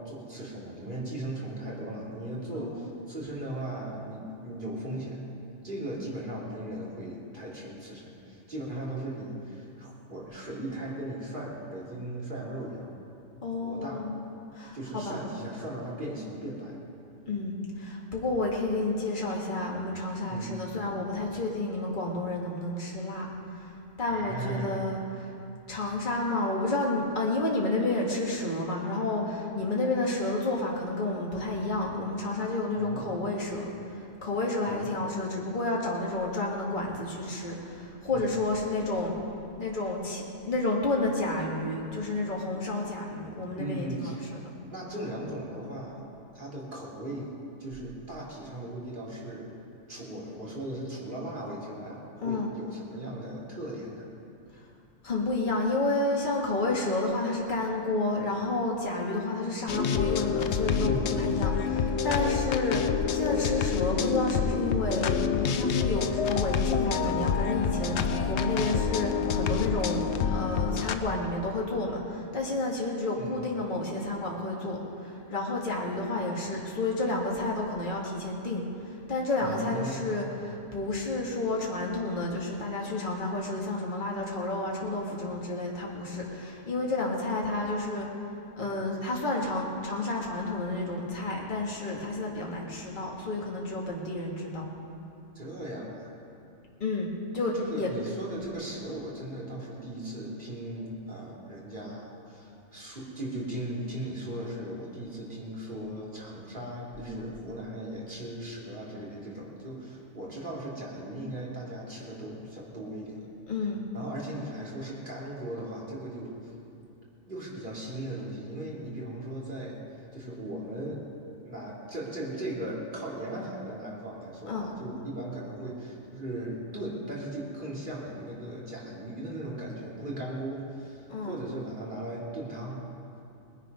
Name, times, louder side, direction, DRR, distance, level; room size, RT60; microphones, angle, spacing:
voice 1, 0.0-5.3 5.6-12.9 13.6-14.0 14.7-16.8 20.3-20.6 24.1-24.9 32.8-33.1 34.7-34.9 38.1-38.4 43.6-44.2 44.7-46.0 46.3-49.5 49.9-54.1 60.8-61.2 73.2-73.4 79.4-80.2 95.3-96.1 97.5-113.2 113.9-116.5 117.3-121.0 121.3-132.9, right 1 dB, 45° right, -5 dB, 3.0 m, -38 dB
voice 2, 2.5-2.9 13.4-14.2 14.5-15.2 17.3-23.3 23.6-23.7 24.0-25.3 25.7-33.6 34.2-39.2 39.6-44.4 52.2-52.5 55.0-88.1 88.6-94.6 96.8-97.1 97.3-97.9 113.5-113.8 124.5-124.7 131.1-131.3, left 2 dB, 40° left, -3 dB, 1.9 m, -30 dB
sound 1, 59.7-71.0, left 7 dB, 70° left, 0.9 m, -27 dB
19.5 x 10.0 x 5.4 m, 2.7 s
omnidirectional pair, 1.2 m